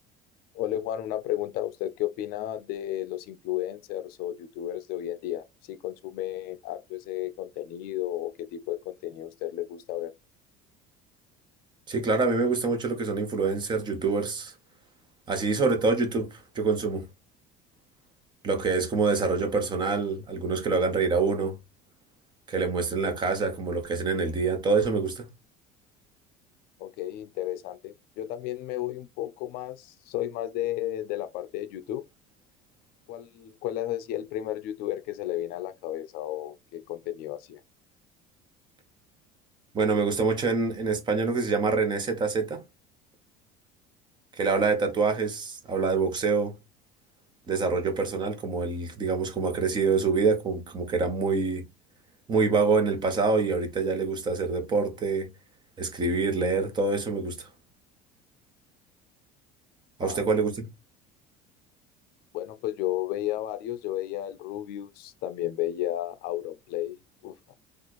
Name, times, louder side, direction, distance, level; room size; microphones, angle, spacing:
voice 1, 0.5-10.1 26.8-32.0 33.1-37.6 60.0-60.3 62.3-67.0 67.2-67.3, left 13 dB, 60° left, 0.5 m, -33 dB
voice 2, 11.9-14.5 15.3-17.1 18.4-21.6 22.5-25.3 39.7-42.6 44.4-46.5 47.5-51.7 52.3-55.3 55.8-57.5 60.0-60.7, right 4 dB, 25° right, 0.9 m, -26 dB
4.2 x 2.5 x 2.9 m
cardioid pair, 155°, 17 cm